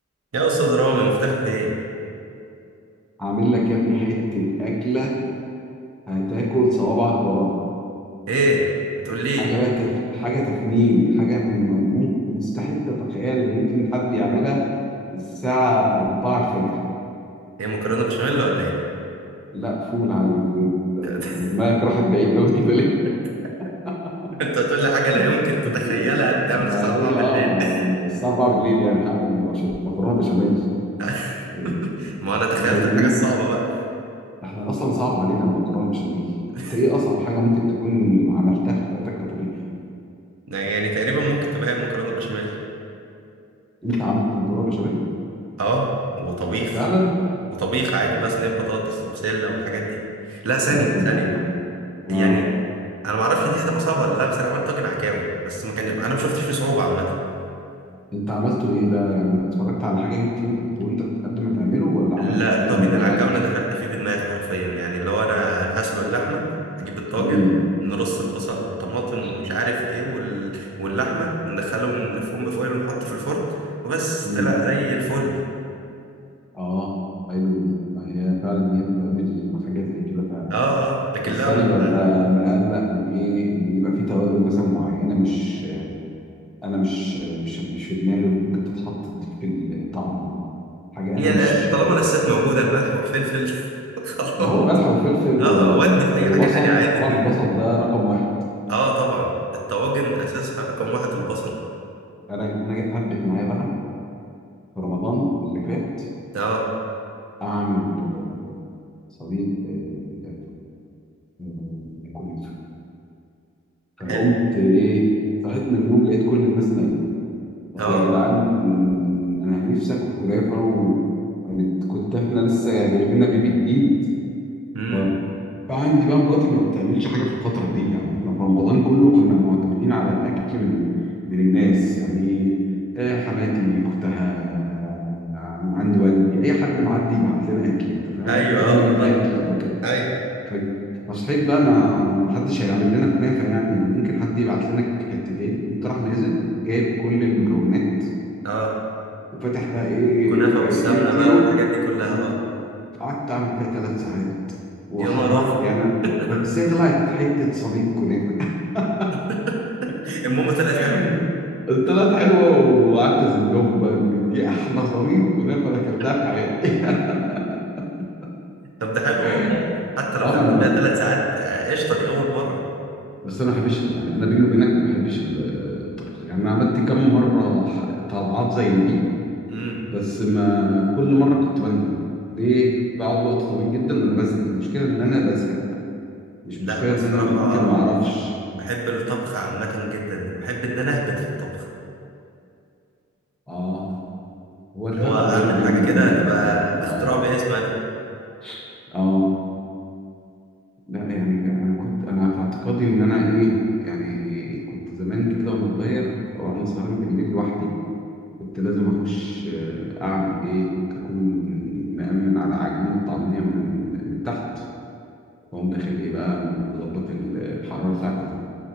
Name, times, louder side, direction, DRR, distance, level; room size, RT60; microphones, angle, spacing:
voice 1, 0.3-1.7 8.3-8.6 9.0-9.5 17.6-18.7 21.0-21.3 24.3-27.9 31.0-31.4 31.6-33.8 36.5-36.8 40.5-42.5 45.6-45.9 46.2-46.8 47.5-50.0 50.3-51.3 52.1-52.5 53.0-57.1 62.2-66.5 66.8-67.5 67.8-73.4 73.8-75.4 80.5-81.9 91.2-93.6 94.0-94.5 95.4-97.4 98.7-99.3 99.7-101.5 106.3-106.6 114.1-114.3 117.8-118.1 124.7-125.0 138.3-139.1 139.8-140.1 148.4-148.7 150.3-152.3 155.0-155.5 156.0-156.3 159.1-161.1 168.6-169.6 170.0-172.6 179.5-179.8 186.6-187.9 188.5-191.5 194.9-197.7, right 2 dB, 80° right, 0 dB, 0.6 m, -23 dB
voice 2, 3.2-5.1 6.1-7.6 9.4-14.6 15.1-16.8 19.5-22.9 23.6-24.1 25.0-25.2 25.6-26.2 26.5-30.7 31.5-31.8 32.6-33.2 34.4-36.3 36.6-39.5 43.8-45.0 46.7-47.1 48.0-48.4 50.7-51.4 52.0-52.4 58.1-63.2 67.2-67.6 74.2-74.5 76.5-76.9 77.3-80.5 81.2-85.9 86.6-90.4 91.0-92.1 94.4-98.3 102.3-103.7 104.8-105.9 107.4-108.5 109.2-110.4 111.4-112.4 114.0-115.1 115.4-117.1 117.7-121.0 121.4-124.0 124.9-125.1 125.7-130.9 131.3-132.6 132.9-139.7 140.5-140.7 141.1-148.1 149.3-151.4 151.9-152.3 153.0-154.3 154.9-156.0 156.3-159.1 160.7-161.1 161.7-167.8 169.2-169.7 170.2-170.8 173.2-179.0 179.9-182.0 182.3-185.6 186.4-188.3 193.5-193.8 194.7-197.1 198.4-198.6 198.9-199.3 200.9-204.6 204.9-206.1 206.3-207.8 208.5-210.7 211.0-214.4 215.5-218.4, equal, 5° left, -4 dB, 0.5 m, -21 dB
5.6 x 2.5 x 2.8 m, 2.5 s
head